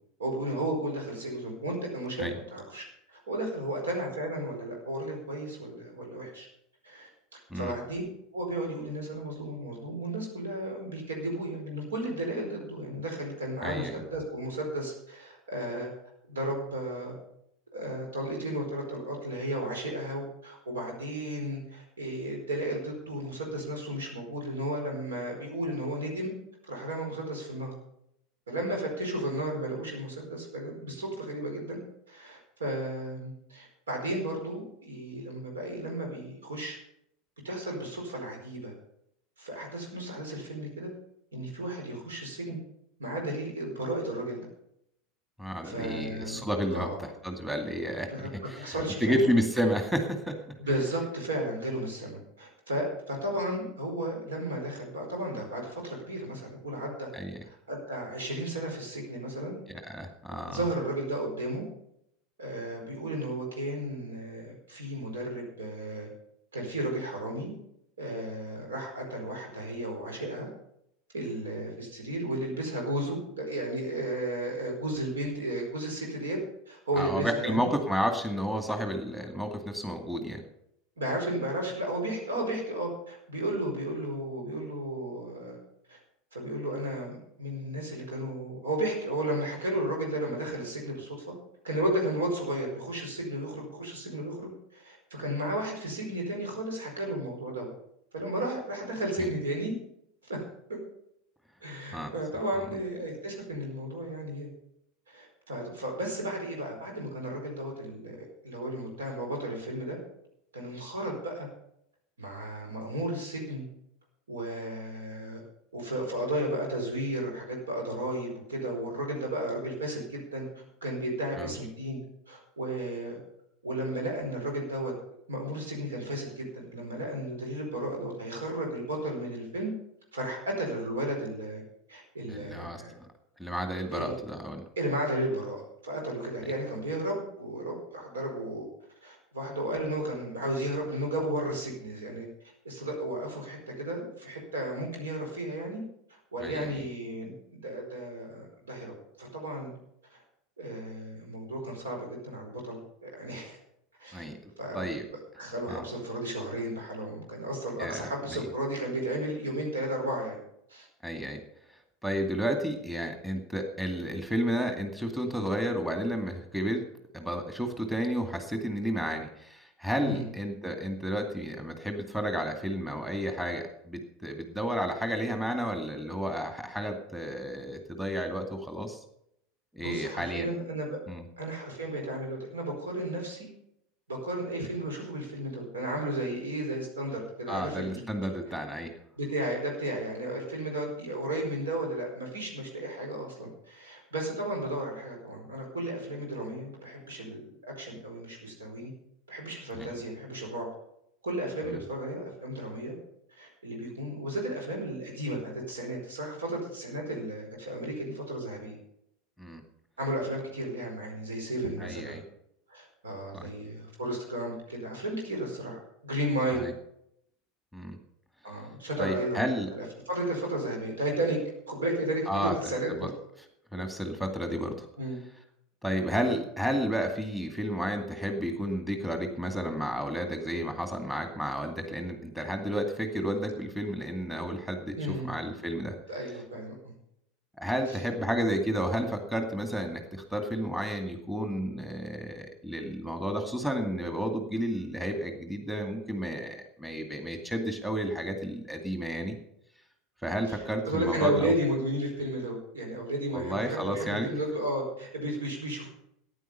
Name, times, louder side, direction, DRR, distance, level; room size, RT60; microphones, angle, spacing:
voice 1, 0.2-6.5 6.8-8.0 8.3-15.9 16.3-17.1 17.7-26.3 26.7-27.8 28.5-31.8 32.1-36.8 37.4-38.7 39.4-40.9 41.3-42.6 43.0-44.5 45.6-46.4 46.7-47.0 48.1-49.3 50.6-57.1 57.4-59.6 60.5-61.6 62.4-66.1 66.5-67.5 68.0-70.5 71.1-76.4 76.7-77.7 81.0-85.6 85.9-86.0 86.3-91.3 91.6-97.7 98.1-99.7 100.2-100.4 100.7-100.8 101.6-104.5 105.1-108.2 108.4-110.0 110.5-111.5 112.2-113.6 114.3-115.4 115.7-120.4 120.8-122.0 122.3-123.2 123.6-124.9 125.3-129.7 130.1-131.6 131.9-132.9 133.9-134.2 134.8-138.7 139.0-142.3 142.6-145.8 146.1-147.3 147.6-149.7 150.1-150.2 150.6-153.6 154.0-154.2 154.6-160.4 160.7-160.9 170.0-170.3 179.8-181.0 181.4-183.5 184.1-188.0 189.2-198.9 199.3-200.7 201.2-202.9 203.4-208.8 210.0-212.2 212.7-216.7 218.4-219.4 219.7-221.4 221.7-223.1 225.0-225.2 234.9-235.3 236.1-236.9 237.9-238.0 250.5-255.9, right 1 dB, 75° right, 1 dB, 4.7 m, -34 dB
voice 2, 13.6-14.0 45.4-48.7 49.0-50.3 57.1-57.4 59.8-60.6 77.0-80.4 99.2-99.3 101.9-102.1 121.4-121.5 132.3-132.8 133.4-134.6 146.4-146.8 154.1-154.3 154.7-155.1 155.7-155.8 157.8-158.4 161.0-161.4 162.0-166.8 167.1-179.0 179.7-180.5 181.1-181.2 187.5-188.9 199.7-199.9 201.7-201.8 209.4-209.6 211.8-212.2 213.3-213.5 216.5-216.7 217.7-218.0 219.0-219.7 222.3-223.1 223.7-224.9 225.8-235.9 237.6-249.3 250.2-251.5 253.3-254.3, equal, 5° right, 4 dB, 2.3 m, -32 dB
14.5 x 10.0 x 5.6 m, 0.75 s
figure-of-eight pair, 75°, 0 cm